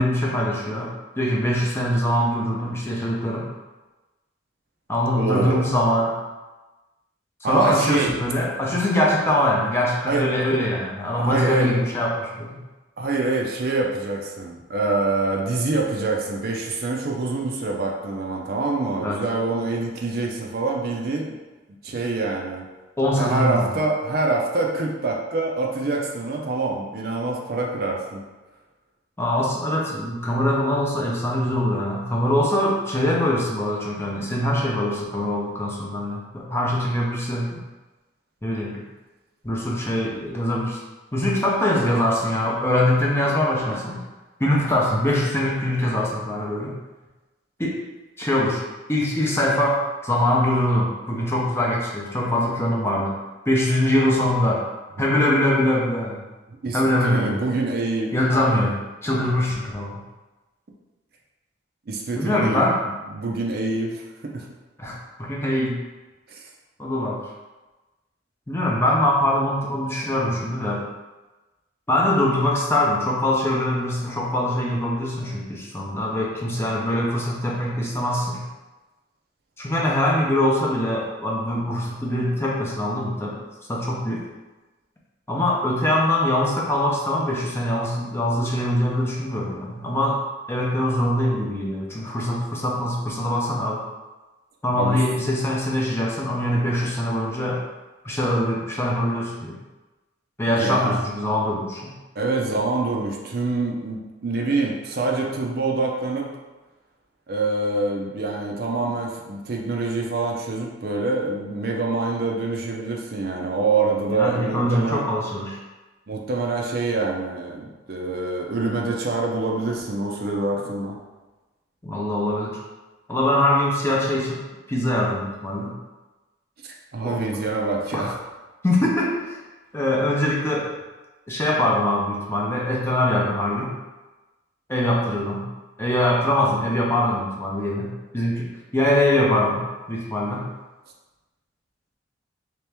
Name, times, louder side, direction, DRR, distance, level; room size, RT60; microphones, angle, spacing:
voice 1, 0.0-3.5 4.9-6.1 7.4-12.6 19.0-19.2 23.0-23.7 29.2-37.6 38.4-38.8 39.4-40.8 41.1-44.0 44.4-46.7 47.6-47.8 48.2-48.6 48.9-53.2 53.5-54.6 55.0-56.2 56.7-57.4 58.1-58.8 59.0-60.0 62.1-62.8 64.8-65.8 66.8-67.2 68.5-70.9 71.9-78.4 79.6-83.4 83.7-84.3 85.3-90.2 90.5-93.8 94.6-97.6 98.0-99.6 100.4-101.9 108.8-108.9 114.1-115.6 121.8-122.6 123.1-124.4 124.7-125.7 127.0-127.2 127.9-128.1 128.6-129.4 129.7-130.7 131.3-133.7 134.7-135.5 135.8-139.6 139.9-140.4, left 1 dB, 15° left, -3 dB, 0.6 m, -23 dB
voice 2, 5.1-5.6 7.4-8.1 10.1-10.2 11.2-11.7 13.0-21.4 21.8-22.6 23.2-28.2 56.6-58.1 61.9-62.7 63.1-64.5 66.3-66.4 94.8-95.0 100.6-101.0 102.2-106.3 107.3-115.0 116.1-121.0 126.6-128.1, right 3 dB, 55° right, 0 dB, 0.5 m, -25 dB
3.2 x 3.0 x 3.4 m, 1.1 s
head